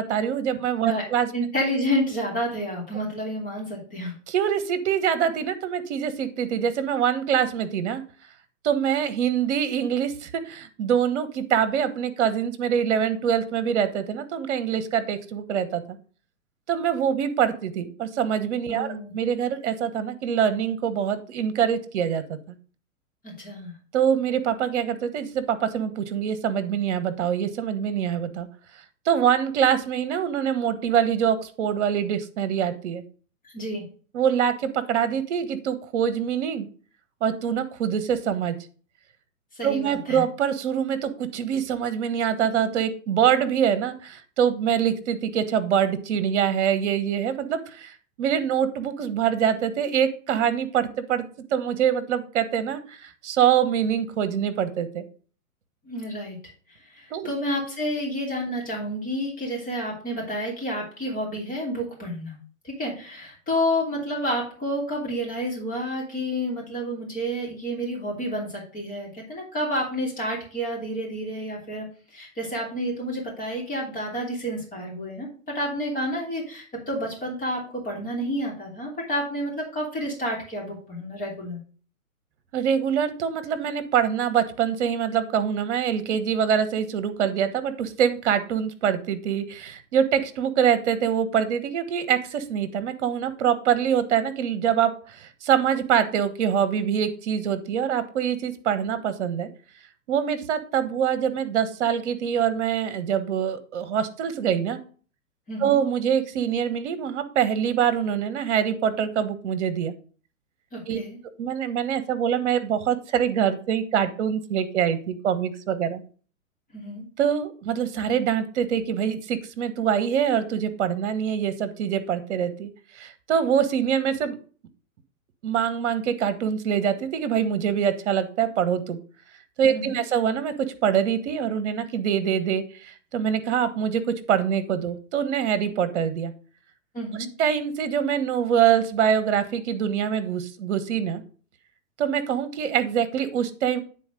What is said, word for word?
बता रही हूँ जब मैं वन अ, क्लास इंटेलिजेंट ज़्यादा थे आप, मतलब ये मान सकते हो। क्यूरियोसिटी ज़्यादा थी ना, तो मैं चीज़ें सीखती थी। जैसे मैं वन क्लास में थी ना, तो मैं हिंदी, इंग्लिश दोनों किताबें अपने कज़िन्स मेरे इलेवेंथ ट्वेल्थ में भी रहते थे ना, तो उनका इंग्लिश का टेक्स्ट बुक रहता था। तो मैं वो भी पढ़ती थी और समझ भी नहीं आया। और ओह! मेरे घर ऐसा था ना कि लर्निंग को बहुत इनकरेज किया जाता था। अच्छा। तो मेरे पापा क्या करते थे, जैसे पापा से मैं पूछूँगी ये समझ में नहीं आया बताओ, ये समझ में नहीं आया बताओ। तो वन क्लास में ही ना उन्होंने मोटी वाली जो ऑक्सफोर्ड वाली डिक्शनरी आती है, जी। वो लाके पकड़ा दी थी कि तू खोज मीनिंग और तू ना खुद से समझ। तो सही मैं बात है। प्रॉपर शुरू में तो कुछ भी समझ में नहीं आता था, तो एक बर्ड भी है ना, तो मैं लिखती थी कि अच्छा बर्ड चिड़िया है, ये ये है, मतलब मेरे नोटबुक्स भर जाते थे। एक कहानी पढ़ते-पढ़ते तो मुझे मतलब कहते हैं ना सौ मीनिंग खोजने पड़ते थे। राइट। तो तो मैं आपसे ये जानना चाहूँगी कि जैसे आपने बताया कि आपकी हॉबी है बुक पढ़ना, ठीक है? तो मतलब आपको कब रियलाइज़ हुआ कि मतलब मुझे ये मेरी हॉबी बन सकती है? कहते हैं ना, कब आपने स्टार्ट किया धीरे-धीरे, या फिर जैसे आपने ये तो मुझे बताया कि आप दादाजी से इंस्पायर हुए हैं, बट आपने कहा ना कि जब तो बचपन था आपको पढ़ना नहीं आता था, बट आपने मतलब कब फिर स्टार्ट किया बुक पढ़ना रेगुलर? रेगुलर तो मतलब मैंने पढ़ना बचपन से ही, मतलब कहूँ ना मैं एलकेजी वगैरह से ही शुरू कर दिया था, बट उस टाइम कार्टून्स पढ़ती थी, जो टेक्स्ट बुक रहते थे वो पढ़ती थी, क्योंकि एक्सेस नहीं था। मैं कहूँ ना प्रॉपरली होता है ना कि जब आप समझ पाते हो कि हॉबी भी एक चीज़ होती है और आपको ये चीज़ पढ़ना पसंद है। वो मेरे साथ तब हुआ जब मैं दस साल की थी और मैं जब हॉस्टल्स गई ना, हुँ, हुँ। तो मुझे एक सीनियर मिली वहाँ, पहली बार उन्होंने ना हैरी पॉटर का बुक मुझे दिया। कि ओके। तो मैंने मैंने ऐसा बोला, मैं बहुत सारे घर से ही कार्टून्स लेके आई थी, कॉमिक्स वगैरह। हुँ, हुँ। तो मतलब सारे डाँटते थे कि भई सिक्स में तू आई है और तुझे पढ़ना नहीं है, ये सब चीज़ें पढ़ते रहती है। तो वो सीनियर मेरे से माँग-माँग के कार्टून्स ले जाती थी कि भाई मुझे भी अच्छा लगता है, पढ़ो तुम। तो एक हुँ, दिन हुँ। ऐसा हुआ ना, मैं कुछ पढ़ रही थी और उन्हें ना कि दे, दे, दे। तो मैंने कहा आप मुझे कुछ पढ़ने को दो, तो उन्हें हैरी पॉटर दिया। हुँ, हुँ। उस टाइम से जो मैं नॉवेल्स, बायोग्राफी की दुनिया में घुस घुसी ना, तो मैं कहूँ कि एग्ज़ैक्टली उस टाइम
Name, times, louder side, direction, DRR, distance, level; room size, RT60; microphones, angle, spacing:
voice 1, 0.0-1.3 4.3-8.0 8.6-16.0 16.7-22.4 23.9-28.5 29.0-33.0 34.1-36.7 37.2-38.6 39.6-51.2 51.5-55.0 57.1-57.3 82.5-99.5 100.1-104.8 105.6-109.9 110.9-111.0 111.4-116.0 117.2-122.7 122.9-124.4 125.4-129.0 129.6-136.3 137.4-141.2 142.0-143.8, right 8 dB, 55° right, 12 dB, 1.2 m, -24 dB
voice 2, 1.3-4.1 18.7-19.1 23.2-23.7 33.5-33.8 39.5-40.2 55.8-56.4 56.9-62.3 62.6-71.9 72.1-81.6 105.5-105.8 110.7-111.2 116.7-117.1 129.7-130.0 136.9-137.3, equal, 20° left, -3 dB, 2.9 m, -30 dB
9.1 x 4.2 x 5.1 m, 0.41 s
hypercardioid pair, 120°, 42 cm